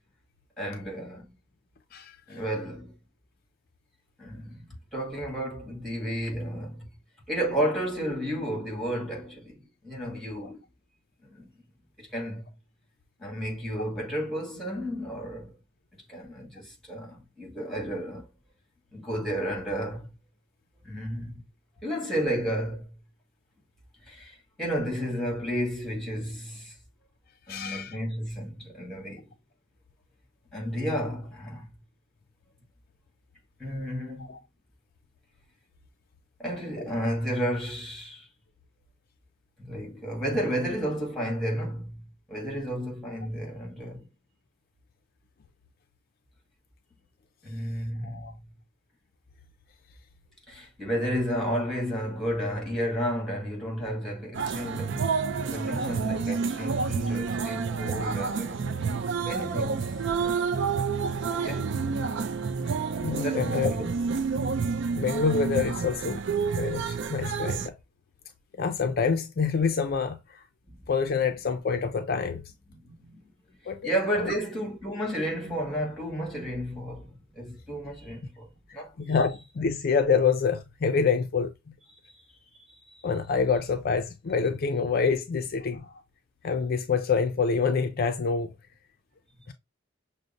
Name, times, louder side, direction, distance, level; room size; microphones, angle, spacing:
voice 1, 0.6-1.4 2.3-2.9 4.2-6.9 7.3-10.6 11.2-11.5 12.0-12.5 13.2-15.5 16.1-18.3 18.9-20.1 20.8-21.4 21.8-22.9 24.0-26.8 27.5-29.3 30.5-31.7 33.6-34.4 36.4-38.3 39.6-42.0 42.3-44.1 47.4-48.4 50.5-58.7 59.2-59.9 61.3-61.8 63.2-64.0 72.7-73.2 73.8-78.9 83.0-83.1 89.4-89.5, equal, ahead, 1.8 m, -32 dB
voice 2, 27.5-28.0 48.0-48.3 63.0-63.7 65.0-66.2 66.6-67.7 68.6-70.2 70.9-72.4 73.7-73.9 74.2-74.3 79.0-81.5 83.0-85.9 86.4-88.5 89.5-89.6, left 5 dB, 50° left, 0.4 m, -26 dB
sound 1, 54.3-67.7, right 5 dB, 65° right, 0.4 m, -29 dB
6.2 x 2.1 x 2.5 m
head